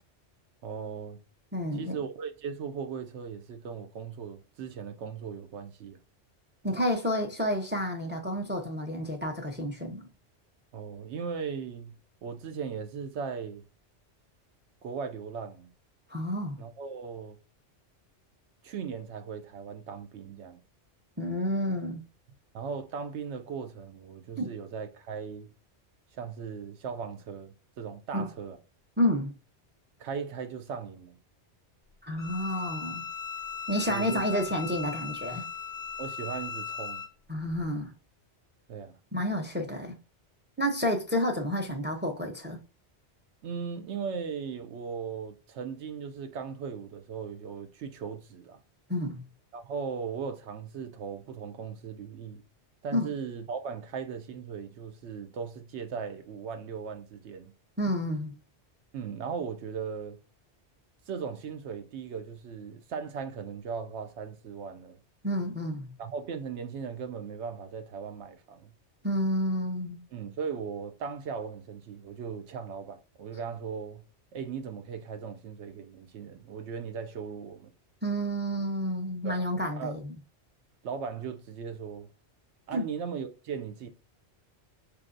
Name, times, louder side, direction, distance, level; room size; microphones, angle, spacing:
voice 1, 0.6-1.2 1.7-6.0 10.7-13.6 14.8-15.7 16.6-17.4 18.6-20.6 22.5-25.5 26.1-28.6 30.0-31.2 33.9-34.5 36.0-37.1 38.7-39.0 43.4-48.6 49.5-52.4 52.8-57.5 58.9-60.2 61.1-65.0 66.0-68.7 70.1-74.0 74.3-77.7 79.2-79.5 79.8-80.0 80.8-82.1 82.7-83.9, right 6 dB, 80° right, 0.9 m, -38 dB
voice 2, 1.5-2.0 6.6-10.0 16.1-16.6 21.2-22.0 24.4-24.5 28.1-28.3 29.0-29.3 32.0-33.0 33.7-35.5 37.3-37.9 39.1-39.9 40.6-42.6 48.9-49.2 52.9-53.1 57.8-58.3 65.2-65.9 69.0-70.0 78.0-80.1 82.7-82.8, equal, 15° right, 0.5 m, -30 dB
Bowed string instrument, 32.2-37.1, left 6 dB, 60° left, 0.6 m, -38 dB
4.7 x 2.7 x 2.5 m
omnidirectional pair, 1.2 m